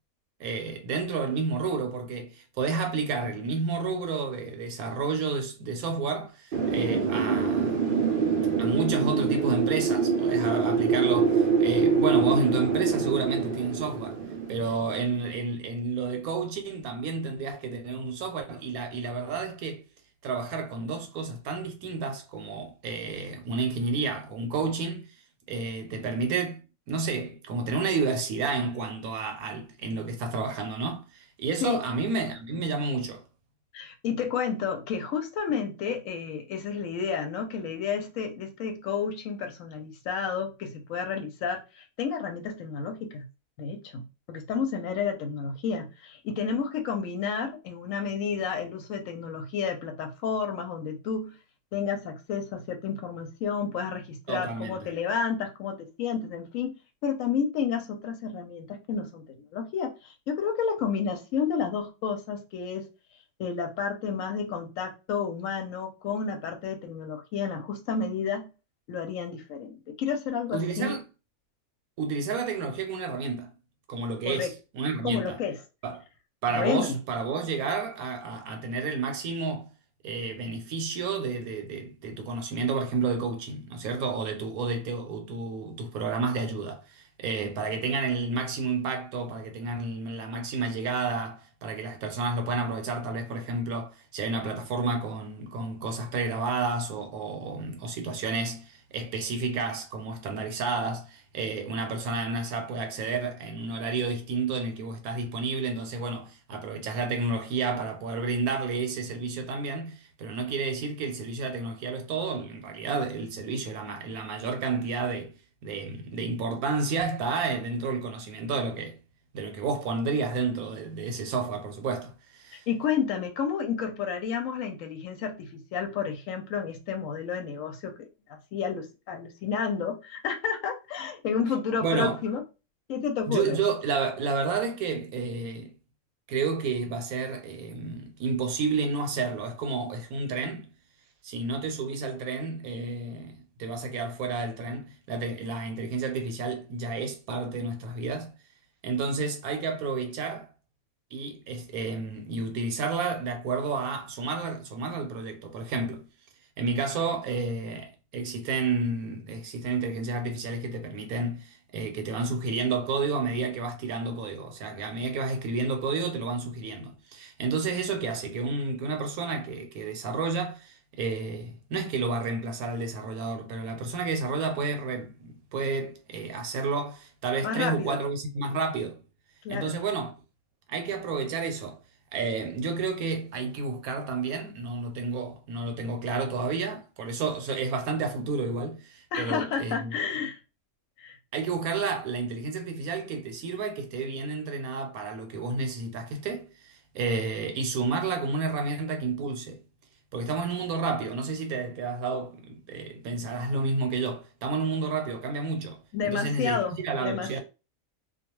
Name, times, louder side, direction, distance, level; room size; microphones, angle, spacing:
voice 1, 0.4-7.8 8.6-14.2 14.5-19.8 20.2-25.1 25.5-26.6 26.9-33.2 54.3-54.8 70.5-71.0 72.0-73.5 73.9-75.4 75.8-76.0 76.4-79.7 80.0-115.3 115.6-119.0 119.3-122.7 131.8-132.2 133.3-135.7 136.3-140.7 141.2-148.3 148.8-150.5 151.1-156.0 156.6-179.0 179.5-180.1 180.7-181.8 182.1-189.9 191.3-199.6 200.1-207.4, right 4 dB, 80° right, 1.1 m, -31 dB
Wind, 6.5-15.2, right 5 dB, 60° right, 0.5 m, -25 dB
voice 2, 33.7-43.3 43.6-51.3 51.7-56.7 57.0-62.9 63.4-68.5 68.9-71.0 74.3-74.5 75.0-75.6 76.5-77.0 122.7-128.1 128.5-132.4 132.9-133.6 177.4-178.0 179.4-179.7 189.1-190.4 191.0-191.2 205.9-206.8 207.0-207.4, left 6 dB, 70° left, 0.9 m, -31 dB
2.3 x 2.2 x 2.9 m
omnidirectional pair, 1.5 m